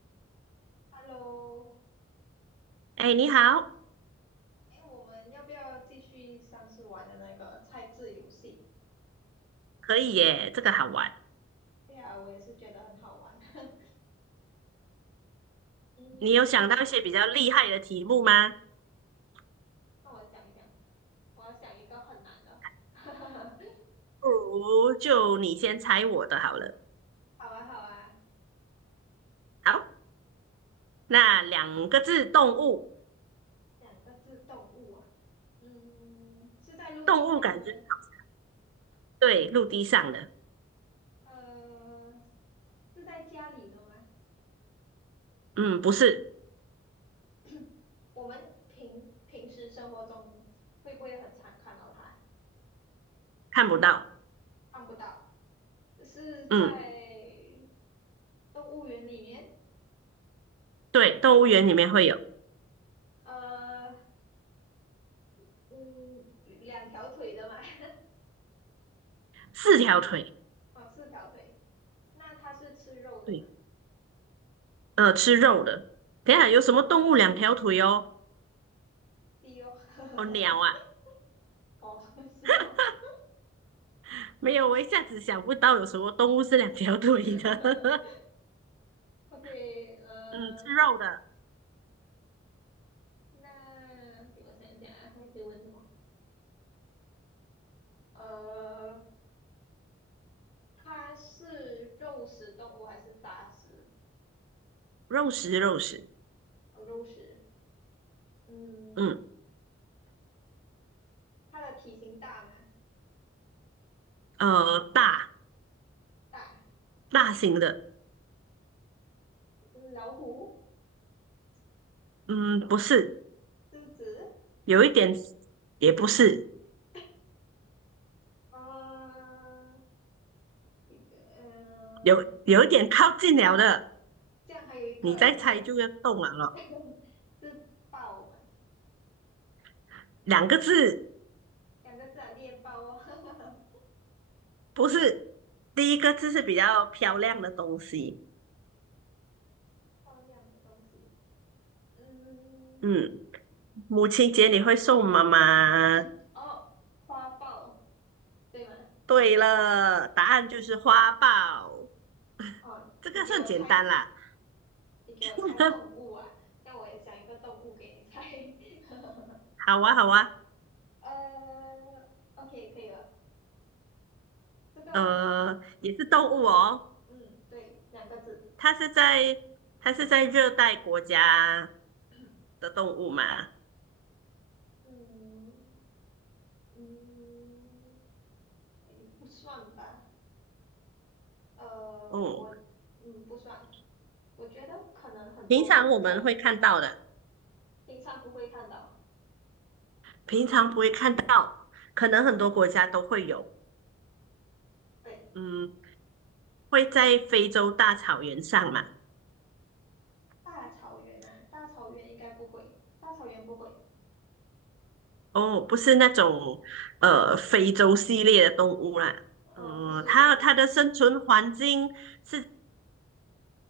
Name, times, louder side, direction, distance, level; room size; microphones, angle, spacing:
voice 1, 0.9-1.7 4.7-8.5 11.9-13.9 16.0-16.7 20.0-20.7 21.4-22.6 22.9-23.8 27.4-28.1 33.8-35.1 35.6-37.8 41.2-42.2 42.9-44.0 47.4-47.6 48.1-50.4 50.8-52.1 54.7-55.2 56.0-57.7 58.5-59.5 63.2-64.0 65.7-67.9 70.7-71.4 72.1-73.5 79.4-80.8 81.8-82.7 83.0-83.1 87.2-88.2 89.3-90.8 93.3-95.8 98.1-99.0 100.8-103.9 106.7-107.4 108.5-109.1 111.5-112.6 116.3-116.6 119.7-120.5 123.7-124.3 126.9-127.0 128.5-129.8 130.9-132.2 134.5-135.6 136.5-136.9 137.4-137.5 137.9-138.5 141.8-143.6 150.0-151.1 151.9-152.8 155.9-156.1 156.3-156.6 157.1-157.7 158.5-158.9 162.6-162.8 163.1-163.8 165.1-166.3 166.6-169.4 171.0-172.0 172.4-173.0 174.7-175.2 176.1-176.6 177.1-178.4 182.1-182.3 184.8-185.8 186.7-188.0 188.8-190.0 191.6-192.5 192.9-193.7 194.4-196.3 197.9-198.9 205.0-205.2 210.4-212.7 213.0-213.8 219.5-220.5, equal, 35° left, 3.2 m, -46 dB
voice 2, 3.0-3.7 9.8-11.1 16.2-18.5 24.2-26.7 29.6-29.8 31.1-32.8 37.1-37.7 39.2-40.3 45.6-46.2 53.5-54.0 56.5-56.7 60.9-62.2 69.6-70.3 73.3-73.4 75.0-75.8 76.3-78.0 80.2-80.7 82.5-82.9 84.1-88.0 90.3-91.2 105.1-106.1 109.0-109.2 114.4-115.3 117.1-117.8 122.3-123.1 124.7-125.2 125.8-126.4 132.0-133.8 135.0-136.5 139.9-141.0 144.8-145.2 145.8-148.2 152.8-153.2 153.9-156.0 159.1-161.9 162.4-162.6 163.1-164.0 165.4-165.7 169.7-170.3 174.9-175.5 175.8-176.8 178.6-179.4 179.8-181.7 182.6-183.5 192.1-192.4 195.5-196.9 200.3-201.5 202.0-203.4 205.4-205.7 206.7-208.9 215.3-219.2 219.6-222.4, right 8 dB, 80° right, 0.3 m, -23 dB
7.8 x 3.4 x 5.5 m
head